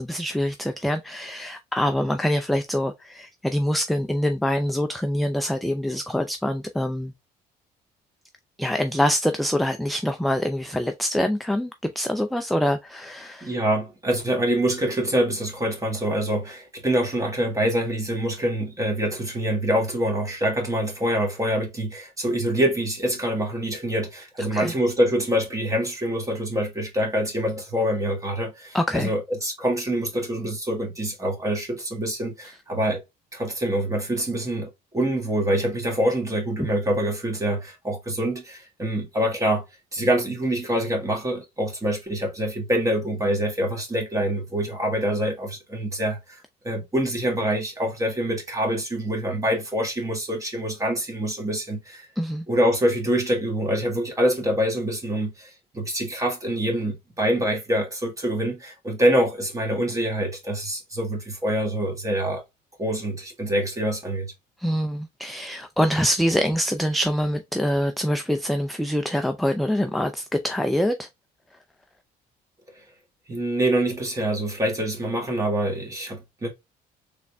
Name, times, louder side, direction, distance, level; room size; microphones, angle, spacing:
voice 1, 0.0-7.1 8.6-13.6 24.5-24.7 28.7-29.1 36.6-36.7 52.2-52.4 64.6-71.1, equal, ahead, 0.4 m, -25 dB
voice 2, 13.4-33.0 33.3-39.7 39.9-52.1 52.5-62.4 62.8-64.3 73.3-76.5, equal, 20° right, 1.7 m, -25 dB
3.9 x 3.4 x 2.2 m
cardioid pair, 110°, 17 cm